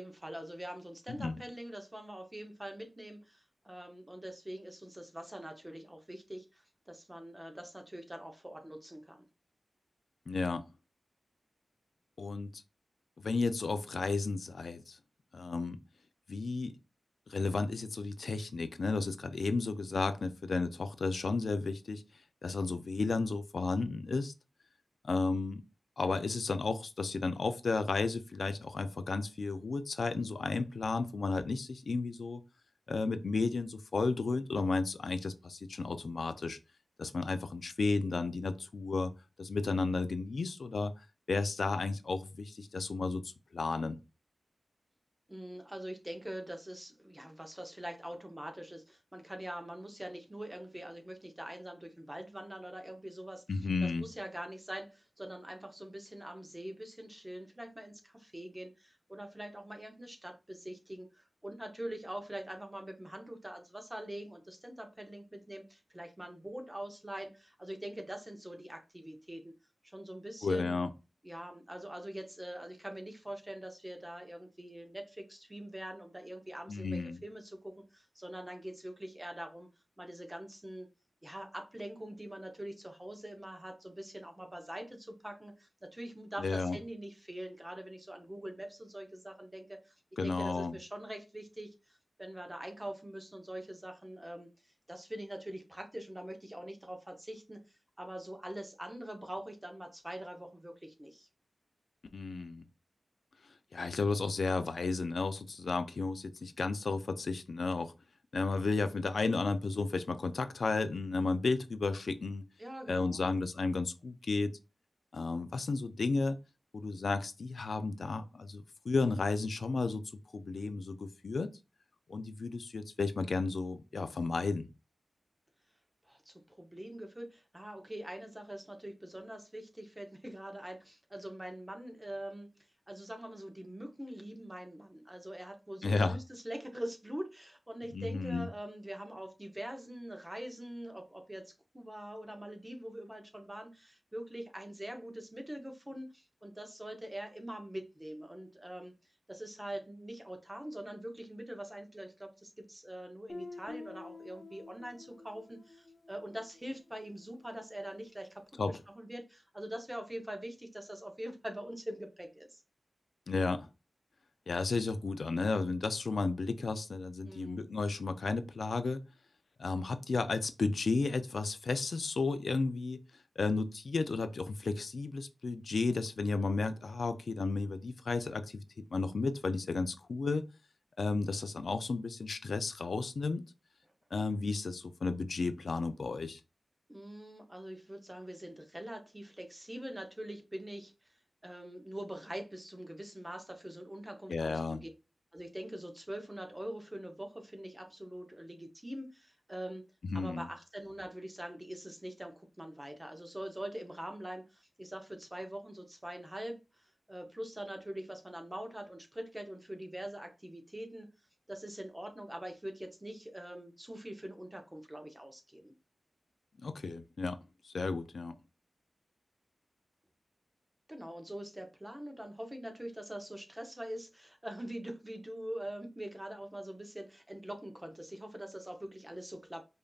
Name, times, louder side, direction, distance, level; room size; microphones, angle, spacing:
voice 1, 0.0-9.3 45.3-53.4 53.8-69.5 69.8-70.8 71.2-79.7 80.0-80.9 81.2-89.9 90.2-91.7 92.2-94.5 94.9-97.6 98.0-101.3 112.6-113.3 126.1-132.6 132.9-148.9 149.3-162.6 167.2-167.6 186.9-190.9 191.4-194.9 195.3-199.8 200.1-211.1 211.5-215.7 220.9-229.6, right 1 dB, 15° right, 0.8 m, -44 dB
voice 2, 10.3-10.6 12.2-12.6 13.2-15.0 15.3-15.8 16.3-16.7 17.3-22.0 22.4-24.3 25.0-25.6 26.0-32.4 32.9-36.6 37.0-39.1 39.4-44.0 53.5-54.1 70.4-70.9 76.7-77.2 86.4-86.8 90.2-90.7 102.1-102.6 103.7-107.9 108.3-112.5 112.9-114.6 115.1-116.4 116.7-120.0 120.3-121.5 122.1-124.7 135.8-136.2 137.9-138.5 158.6-158.7 163.3-163.7 164.5-169.0 169.6-173.0 173.4-180.5 181.0-183.4 184.1-186.4 194.3-194.8 200.0-200.5 216.6-217.4 217.6-218.3, left 3 dB, 80° left, 0.3 m, -33 dB
Guitar, 153.3-158.0, left 3 dB, 45° left, 0.8 m, -50 dB
5.0 x 2.6 x 2.3 m
wide cardioid pair, 90°, 0 cm